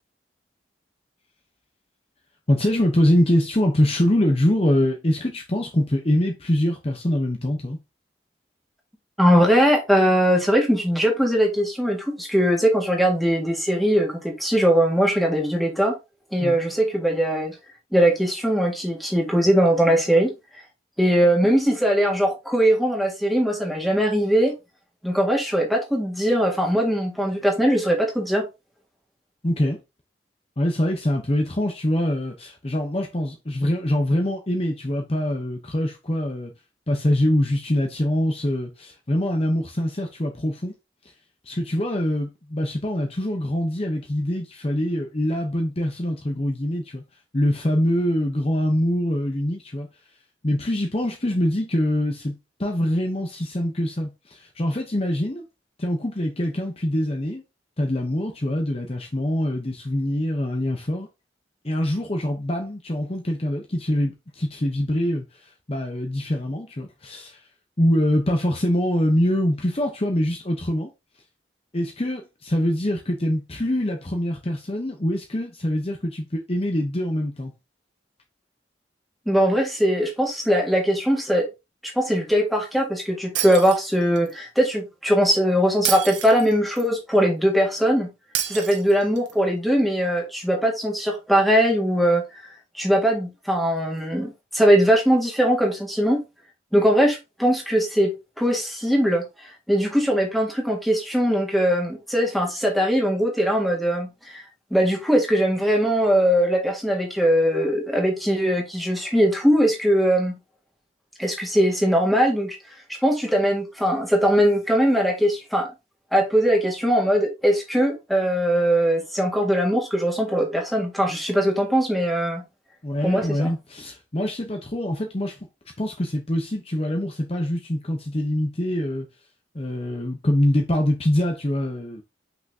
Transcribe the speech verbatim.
Bon, tu sais, je me posais une question un peu chelou l'autre jour. euh, est-ce que tu penses qu'on peut aimer plusieurs personnes en même temps, toi? En vrai, euh, c'est vrai que je me suis déjà posé la question et tout, parce que tu sais, quand tu regardes des, des séries euh, quand t'es petit, genre euh, moi je regardais Violetta, et euh, Mm. je sais que bah il y a, il y a la question euh, qui, qui est posée dans, dans la série, et euh, même si ça a l'air genre cohérent dans la série, moi ça m'a jamais arrivé, donc en vrai je saurais pas trop te dire, enfin moi de mon point de vue personnel je saurais pas trop te dire. Ok. Ouais, c'est vrai que c'est un peu étrange, tu vois. euh, genre, moi, je pense, je vra- genre vraiment aimer, tu vois, pas euh, crush ou quoi, euh, passager ou juste une attirance, euh, vraiment un amour sincère, tu vois, profond. Parce que tu vois, euh, bah, je sais pas, on a toujours grandi avec l'idée qu'il fallait euh, la bonne personne, entre gros guillemets, tu vois. Le fameux euh, grand amour, euh, l'unique, tu vois. Mais plus j'y pense, plus je me dis que c'est pas vraiment si simple que ça. Genre, en fait, imagine, t'es en couple avec quelqu'un depuis des années, t'as de l'amour, tu vois, de l'attachement, euh, des souvenirs, un lien fort. Et un jour, genre, bam, tu rencontres quelqu'un d'autre qui te fait, qui te fait vibrer euh, bah, euh, différemment, tu vois. Ou euh, pas forcément euh, mieux ou plus fort, tu vois, mais juste autrement. Est-ce que ça veut dire que t'aimes plus la première personne ou est-ce que ça veut dire que tu peux aimer les deux en même temps? Bah en vrai c'est, je pense la, la question c'est, je pense que c'est du cas par cas parce que tu peux avoir ce, peut-être tu, tu ren- ressentiras peut-être pas la même chose pour les deux personnes. Ça peut être de l'amour pour les deux, mais euh, tu vas pas te sentir pareil ou euh, tu vas pas, enfin, euh, ça va être vachement différent comme sentiment. Donc en vrai je pense que c'est possible, mais du coup tu remets plein de trucs en question. Donc euh, tu sais, enfin si ça t'arrive, en gros t'es là en mode euh, bah du coup, est-ce que j'aime vraiment euh, la personne avec euh, avec qui, euh, qui je suis et tout? Est-ce que euh, est-ce que c'est c'est normal? Donc je pense que tu t'amènes, enfin ça t'emmène quand même à la question, enfin à te poser la question en mode est-ce que euh, c'est encore de l'amour ce que je ressens pour l'autre personne? Enfin je sais pas ce que t'en penses, mais euh, pour moi Ouais, c'est ouais. ça. Moi, je sais pas trop. En fait, moi, je, je pense que c'est possible. Tu vois, l'amour, c'est pas juste une quantité limitée, euh, euh, comme une des parts de pizza, tu vois. euh.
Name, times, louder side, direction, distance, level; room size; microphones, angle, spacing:
voice 1, 2.5-7.8 16.4-16.6 29.4-29.8 30.6-36.5 36.9-40.7 41.4-47.0 47.3-49.9 50.4-52.3 52.6-55.4 55.8-57.4 57.8-61.1 61.6-67.5 67.8-70.9 71.7-77.5 122.8-125.4 125.8-129.1 129.5-132.0, left 1 dB, 30° left, 0.8 m, -24 dB
voice 2, 9.2-16.0 16.3-17.6 17.9-20.3 21.0-24.5 25.0-28.5 79.3-81.5 81.8-88.1 88.5-92.2 92.7-96.2 96.7-99.3 99.7-104.4 104.7-110.4 111.2-112.6 112.9-115.7 116.1-122.4 123.0-123.5, equal, ahead, 1.8 m, -20 dB
Shatter, 83.4-84.3 85.9-86.9 88.4-89.3, right 11 dB, 75° right, 1.0 m, -29 dB
5.8 x 5.8 x 2.8 m
head